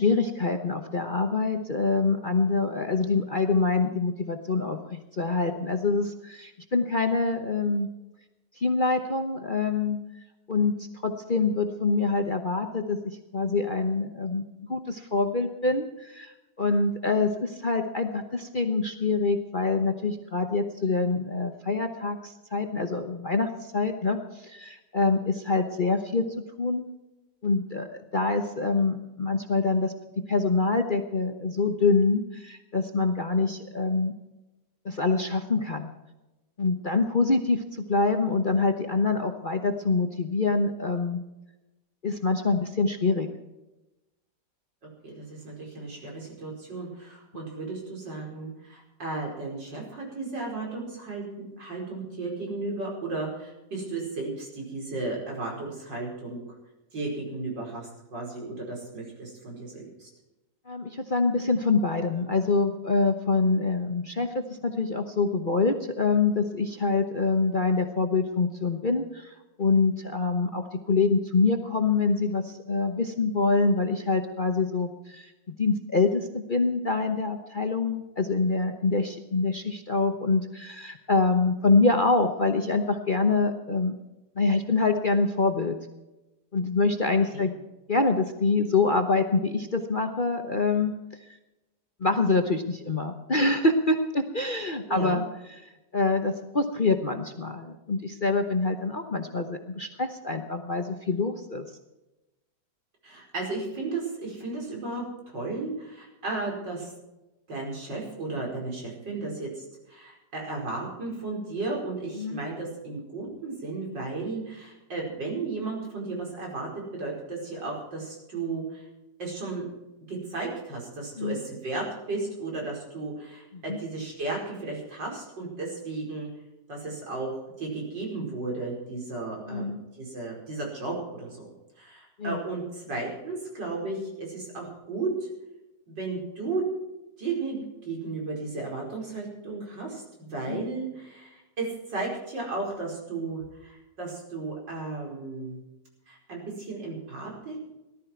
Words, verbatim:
Schwierigkeiten auf der Arbeit, ähm, ande also, die allgemein die Motivation aufrechtzuerhalten. Also, es ist ich bin keine, ähm, Teamleitung, ähm, und trotzdem wird von mir halt erwartet, dass ich quasi ein, ähm, gutes Vorbild bin. Und, äh, es ist halt einfach deswegen schwierig, weil natürlich grad jetzt zu den, äh, Feiertagszeiten, also Weihnachtszeit, ne, ähm, ist halt sehr viel zu tun. Und, äh, da ist, ähm, manchmal dann das die Personaldecke so dünn, dass man gar nicht, ähm, das alles schaffen kann. Und dann positiv zu bleiben und dann halt die anderen auch weiter zu motivieren, ähm, ist manchmal 'n bisschen schwierig. Okay, das ist natürlich eine schwere Situation. Und würdest du sagen, äh, dein Chef hat diese Erwartungshalten Haltung dir gegenüber oder bist du es selbst, die diese Erwartungshaltung dir gegenüber hast quasi oder das möchtest von dir selbst? Ähm, ich würde sagen, 'n bisschen von beidem. Also, äh, von, ähm, Chef ist es natürlich auch so gewollt, ähm, dass ich halt, ähm, da in der Vorbildfunktion bin und, ähm, auch die Kollegen zu mir kommen, wenn sie was, äh, wissen wollen, weil ich halt quasi so die Dienstälteste bin da in der Abteilung, also in der in der Sch in der Schicht auch und, ähm, von mir auch, weil ich einfach gerne, ähm na ja, ich bin halt gern 'n Vorbild und möchte eigentlich sehr gerne, dass die so arbeiten, wie ich das mache. Ähm, machen sie natürlich nicht immer. Ja. Aber, äh, das frustriert manchmal. Und ich selber bin halt dann auch manchmal sehr gestresst einfach, weil so viel los ist. Also, ich finde es ich finde es überhaupt toll, äh, dass dein Chef oder deine Chefin das jetzt e erwarten von dir und ich Mhm. meine das im guten Sinn, weil, äh, wenn jemand von dir was erwartet, bedeutet das ja auch, dass du es schon gezeigt hast, dass du Mhm. es wert bist oder dass du, äh, Mhm. diese Stärke vielleicht hast und deswegen, dass es auch dir gegeben wurde, dieser Mhm. ähm, diese dieser Job oder so. Äh, Ja. und zweitens glaube ich, es ist auch gut, wenn du dir geg gegenüber diese Erwartungshaltung hast, Mhm. weil es zeigt ja auch, dass du dass du, ähm, ein bisschen Empathi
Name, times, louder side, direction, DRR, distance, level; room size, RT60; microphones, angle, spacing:
voice 1, 0.0-7.9 8.6-10.0 10.5-10.7 11.0-14.4 14.7-16.3 16.6-26.3 26.6-26.8 27.4-27.9 28.1-34.1 34.8-35.9 36.6-41.2 42.0-43.3 60.7-69.3 69.6-75.3 75.6-84.0 84.4-85.8 86.5-87.5 87.9-90.9 92.0-95.2 95.9-101.7 112.1-112.4 121.2-121.4 123.5-123.8 129.5-129.8 132.2-132.4 140.5-140.6, left 3 dB, 35° left, 5 dB, 0.9 m, -25 dB
voice 2, 45.0-56.4 56.9-60.1 87.3-87.5 94.9-95.2 103.0-106.9 107.5-109.6 109.9-118.8 119.2-119.7 120.1-126.3 126.7-129.7 130.0-131.5 131.8-135.3 135.9-136.6 137.2-145.6 146.1-147.6, right 3 dB, 80° right, -2 dB, 5.6 m, -34 dB
18.5 x 13.0 x 4.6 m, 1.0 s
omnidirectional pair, 1.9 m